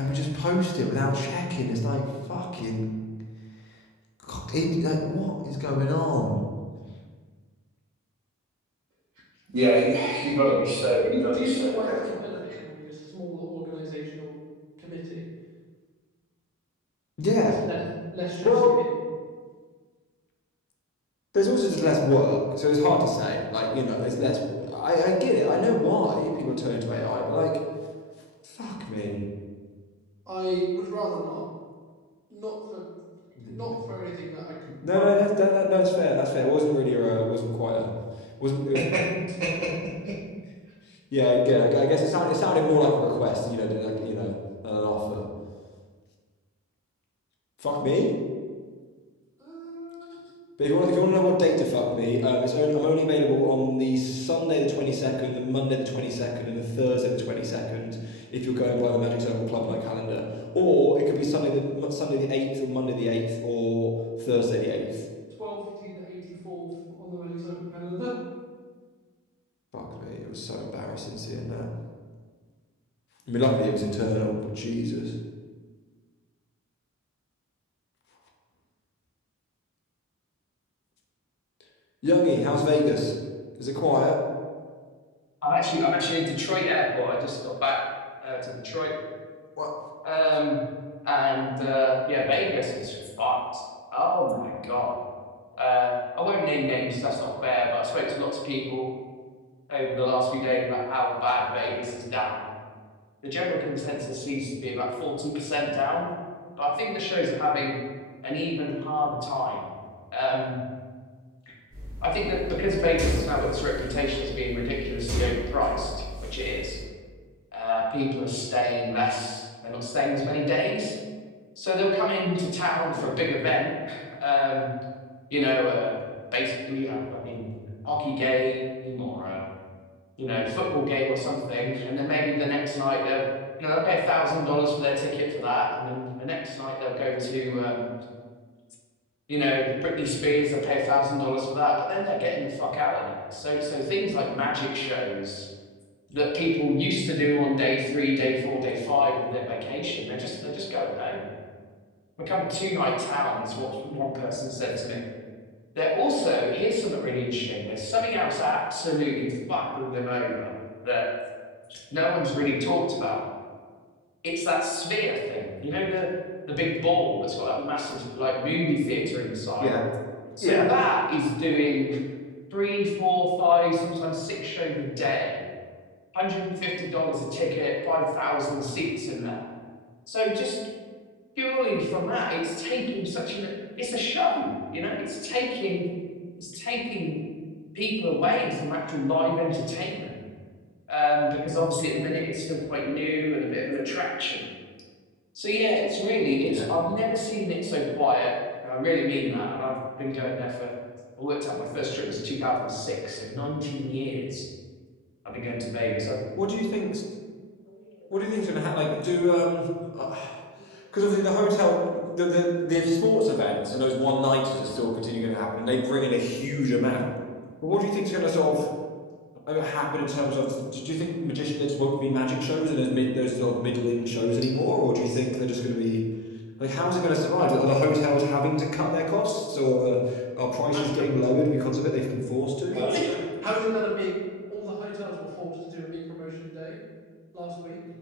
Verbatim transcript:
we just post it without checking. It's like, fucking, it, like, what is going on? Yeah, you've got to be so. You've got to be so. Like accountability, like a small organisational committee. Yeah. Less, less stress well, for you. There's also just less work, so it's hard to say. Like, you know, there's less. I, I get it. I know why people turn to A I, but like, fuck me. I would rather not. Not for, not for anything that I couldn't. No, no, that's, that, that, that's fair. That's fair. It wasn't really. Uh, wasn't quite a. Wasn't. It was, yeah, again, I guess it sounded. It sounded more like a request. You know, like you know, an offer. Fuck me. But if you, want, if you want to know what date to fuck me, um, it's only, I'm only available on the Sunday the twenty-second, the Monday the twenty-second, and the Thursday the twenty-second, if you're going by the Magic Circle Club Night calendar. Or it could be Sunday the, Sunday the eighth, or Monday the eighth, or Thursday the eighth. twelve fifteen to eighty-fourth on the Magic Circle calendar. Fuck me, it was so embarrassing seeing that. I mean, luckily it was internal, but Jesus. Youngie, how's Vegas? Is it quiet? I'm actually, I'm actually in Detroit airport. I just got back uh, to Detroit. What? Um, and uh, yeah, Vegas is fucked. Oh my god. Uh, I won't name names, that's not fair, but I spoke to lots of people over the last few days about how bad Vegas is down. The general consensus seems to be about forty percent down, but I think the shows are having an even harder time. Um, I think that because Vegas has now got this reputation as being ridiculously overpriced, which it is, uh, people are staying less, they're not staying as many days. So they'll come into town for a big event, um, you know, uh, basically, uh, I mean, hockey game or, uh, you know, football game or something, and then maybe the next night they'll, you know, they'll pay a thousand dollars for their ticket for that, and then the next night they'll go to, um, you know, Britney Spears, they'll pay a thousand dollars for that, but then they're getting the fuck out of it. So, so things like magic shows that people used to do on day three, day four, day five of their vacation, they're just they're just going home. Become two-night towns, what one person said to me. They're also, here's something really interesting, there's something else absolutely fucking them over that no one's really talked about. It's that sphere thing, you know, the the big ball that's got that massive like movie theatre inside. Yeah. So yeah. That is doing three, four, five, sometimes six shows a day. one hundred fifty dollars a ticket, five thousand seats in there. So just purely from that, it's taking such an, it's a show, you know, it's taking, it's taking people away from actual live entertainment. Um, because obviously at the minute it's still quite new and a bit of an attraction. So yeah, it's really, it's, I've never seen it so quiet, I really mean that, and I've been going there for, I worked out my first trip was two thousand six, so nineteen years I've been going to Vegas. So what do you think, what do you think's going to happen, like, do, um, because obviously the hotel, the, the, the sports events and those one-nighters are still continuing to happen, and they bring in a huge amount, but what do you think's going to sort of happen in terms of, do you think magicians won't be magic shows and there's mid, those sort of middling shows anymore, or do you think they're just going to be, like, how's it going to survive? Are the hotels having to cut their costs, or uh, are prices getting lowered because of it, they've been forced to? How's it going to be, all the hotels were forced to do a big promotion day last week?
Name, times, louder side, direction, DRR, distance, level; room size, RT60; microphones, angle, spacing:
voice 1, 0.0-2.9 4.2-6.4 17.2-17.6 18.4-18.8 21.3-27.6 28.5-29.2 33.4-33.5 34.8-37.9 38.4-38.8 41.1-44.4 44.6-45.3 47.6-48.2 50.6-60.2 60.5-63.9 64.2-65.0 69.7-71.7 73.3-75.1 82.0-83.1 83.6-84.2 89.6-89.7 123.0-123.1 169.6-169.8 170.4-170.7 196.5-196.7 206.4-207.0 208.1-209.7 209.9-210.4 210.9-217.2 217.6-218.7 219.5-226.0 226.6-232.8, left 2 dB, 45° left, 2 dB, 0.3 m, -24 dB
voice 2, 9.5-12.0 12.3-12.4 39.4-39.7 40.0-40.1, right 1 dB, 80° right, -8 dB, 0.5 m, -24 dB
voice 3, 11.1-14.3 14.8-15.3 17.5-17.8 18.1-18.9 30.3-31.4 32.3-32.9 33.5-34.6 34.9-35.1 49.4-50.3 65.4-66.7 67.0-68.1 232.7-236.8 237.3-237.8, equal, 15° right, -6 dB, 0.5 m, -33 dB
voice 4, 85.4-87.8 88.2-88.9 90.0-90.6 91.0-93.6 93.9-94.9 95.6-98.9 99.7-102.5 103.2-106.1 106.6-107.7 108.2-109.7 110.1-110.6 111.5-111.6 112.0-115.9 116.3-116.8 117.5-121.0 121.6-124.7 125.3-126.0 126.3-127.5 127.8-129.5 130.2-133.2 133.6-137.9 139.3-145.5 146.1-151.3 152.3-155.0 155.7-160.6 160.8-161.0 161.7-163.2 164.2-166.1 166.5-169.7 170.3-172.0 172.5-175.4 176.1-179.4 180.1-180.6 181.4-185.8 186.4-187.2 187.7-190.1 190.9-194.4 195.3-198.3 198.6-200.7 201.2-204.5 205.2-206.2 207.7-207.9 225.1-225.2 230.7-230.8 232.9-233.0, left 2 dB, 85° left, -3 dB, 0.7 m, -26 dB
sound 1, 111.7-116.8, equal, 35° right, 0.8 m, -33 dB
2.7 x 2.5 x 2.2 m, 1.5 s
head